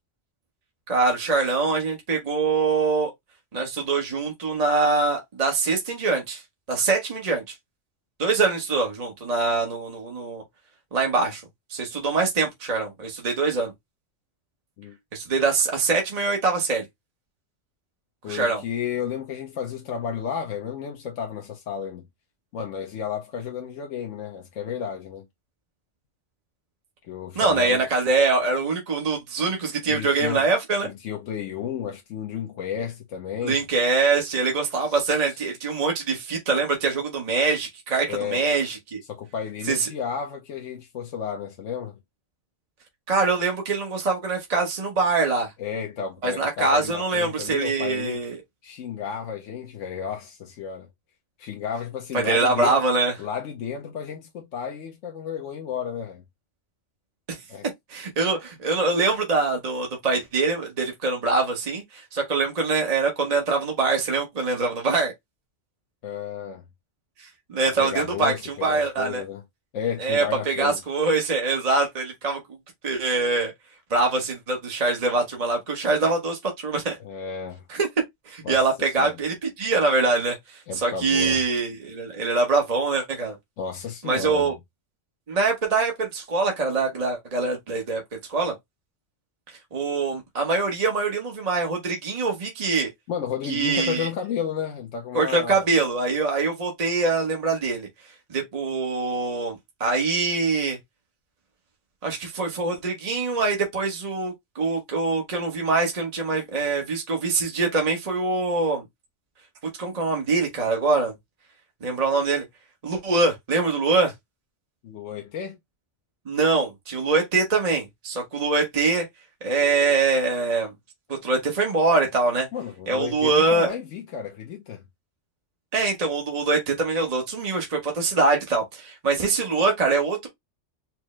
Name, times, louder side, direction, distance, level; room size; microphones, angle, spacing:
voice 1, 0.9-3.1 3.5-6.4 6.7-7.5 8.2-10.4 10.9-11.4 11.7-13.7 15.1-16.8 18.3-18.6 27.4-30.9 33.4-39.0 39.7-39.9 43.1-45.5 46.2-48.4 52.1-53.1 57.3-57.4 57.9-65.1 67.5-68.3 68.6-69.2 70.0-72.4 72.8-73.5 73.9-77.0 77.7-77.9 78.3-80.4 80.8-83.4 84.1-84.5 85.3-88.0 88.3-88.5 89.7-92.9 93.5-94.1 95.1-97.9 98.3-100.8 102.0-108.8 109.8-111.1 111.8-112.4 112.8-114.1 116.3-119.0 119.4-120.7 121.1-122.5 122.9-123.7 125.7-130.3, right 3 dB, 35° right, 0.9 m, -23 dB
voice 2, 18.2-22.1 22.5-25.3 27.0-27.8 29.9-30.5 30.8-33.6 34.8-35.4 38.1-38.4 39.1-42.0 45.6-48.2 48.6-50.9 51.4-52.8 53.2-56.2 57.5-57.7 66.0-66.6 67.8-69.4 69.7-70.8 77.0-77.6 78.4-79.2 80.7-81.4 83.6-84.5 93.1-95.7 114.8-115.6 122.5-124.8, left 7 dB, 85° left, 1.1 m, -32 dB
4.6 x 2.0 x 3.1 m
omnidirectional pair, 1.3 m